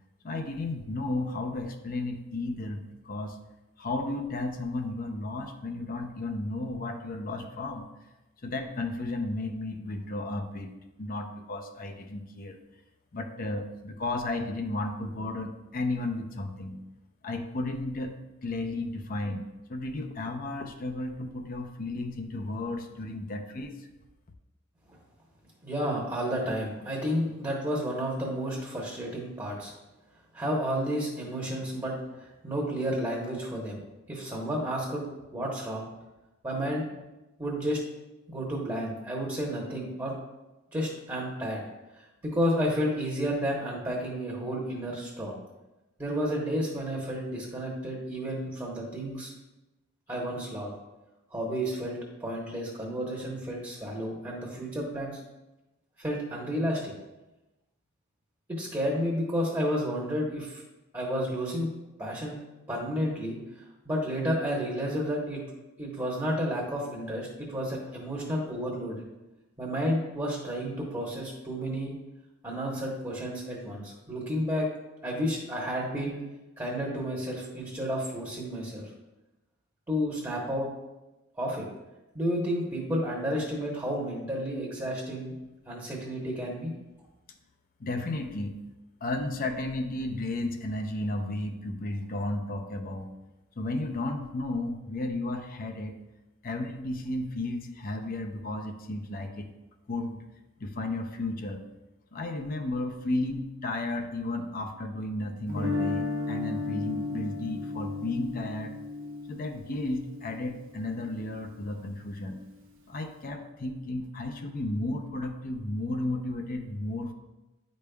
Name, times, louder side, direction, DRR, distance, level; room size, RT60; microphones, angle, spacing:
voice 1, 0.2-3.4 3.8-7.9 8.4-10.7 11.0-12.6 13.1-16.8 17.2-18.1 18.4-23.9 87.8-88.6 89.0-93.1 93.6-96.0 96.4-99.5 99.9-100.3 100.6-101.6 102.1-108.7 109.3-112.4 112.9-117.1, left 2 dB, 45° left, 5 dB, 0.6 m, -33 dB
voice 2, 25.6-29.7 30.3-33.8 34.1-35.1 35.3-35.8 36.4-36.8 37.4-37.8 38.3-40.2 40.7-41.6 41.9-45.4 46.0-49.3 50.1-50.7 51.3-55.2 56.0-56.9 58.5-60.6 60.9-61.7 62.0-62.4 62.7-63.4 63.8-65.4 65.8-69.1 69.6-71.9 72.4-74.7 75.0-76.2 76.6-78.9 79.9-80.7 81.4-81.7 82.1-85.3 85.7-86.7, equal, 20° right, -4 dB, 1.0 m, -31 dB
Guitar, 105.5-111.5, left 3 dB, 75° right, 0.9 m, -35 dB
9.3 x 5.2 x 2.3 m, 1.0 s
head